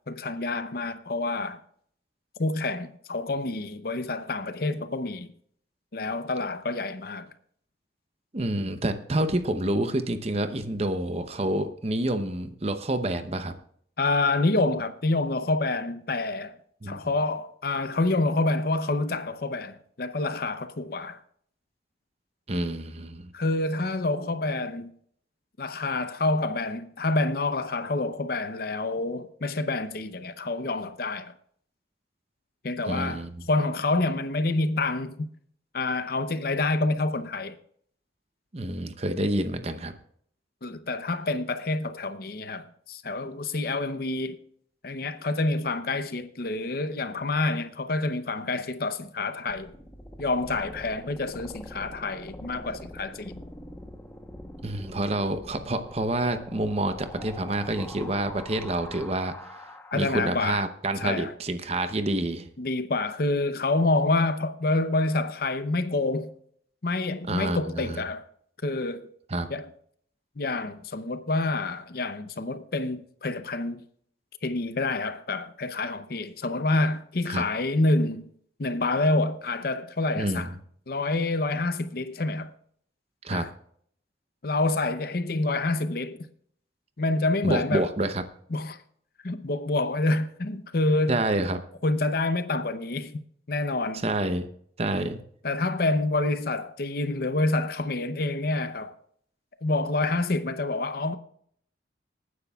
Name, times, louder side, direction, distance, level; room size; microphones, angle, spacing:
voice 1, 0.1-1.6 2.4-5.3 5.9-7.3 14.0-16.6 16.8-21.2 23.3-24.9 25.6-31.3 32.6-35.3 35.7-37.5 40.6-44.4 44.8-49.7 50.2-53.4 59.9-60.6 61.0-61.3 62.6-66.3 66.8-68.2 68.6-69.1 69.5-69.7 70.4-73.9 74.4-78.3 78.6-80.5 80.9-82.5 83.3-83.5 84.4-86.2 87.0-87.9 88.5-88.8 89.2-91.2 91.8-93.2 93.5-94.0 95.4-99.0 99.6-101.1, left 2 dB, 55° left, 0.7 m, -27 dB
voice 2, 8.3-13.5 16.8-17.0 22.5-23.3 32.9-33.4 38.5-39.9 54.6-59.6 59.9-62.5 67.3-68.0 69.3-69.5 77.3-77.4 80.2-80.5 83.2-83.5 87.4-88.2 91.1-91.6 94.0-94.5 94.8-95.2, right 1 dB, 35° right, 0.8 m, -28 dB
sound 1, 49.5-60.4, left 1 dB, 15° left, 1.0 m, -44 dB
26.0 x 9.6 x 2.4 m
head